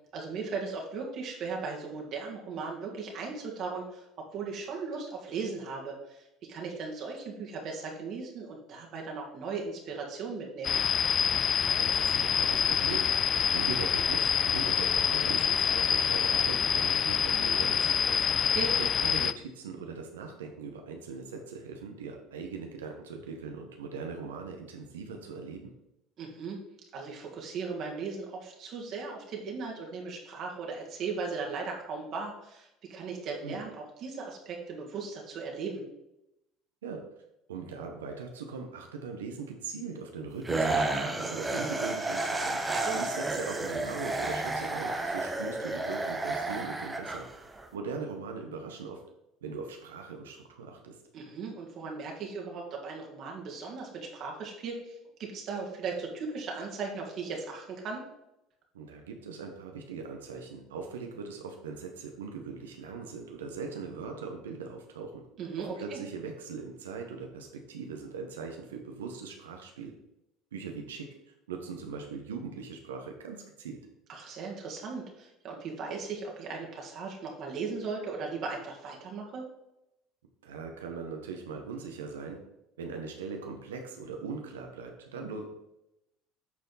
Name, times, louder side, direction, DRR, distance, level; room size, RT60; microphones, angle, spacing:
voice 1, 0.1-4.0 4.3-10.8 18.3-18.7 26.2-26.6 26.9-35.8 42.6-43.0 51.1-58.0 65.4-66.0 74.1-79.4, right 4 dB, 55° right, 0 dB, 1.8 m, -37 dB
sound 1, 10.6-19.3, left 7 dB, 40° left, 0.3 m, -26 dB
voice 2, 11.7-13.1 13.5-18.3 18.8-25.7 33.4-33.6 36.8-37.0 37.5-42.6 42.9-47.3 47.7-49.0 49.4-51.0 58.7-65.2 65.6-69.9 70.5-73.8 80.4-82.4 82.8-85.4, right 5 dB, 85° right, 3 dB, 0.8 m, -40 dB
sound 2, 40.4-47.7, right 2 dB, 15° right, 1.0 m, -31 dB
8.4 x 4.3 x 3.9 m, 0.88 s
hypercardioid pair, 70°, 0 cm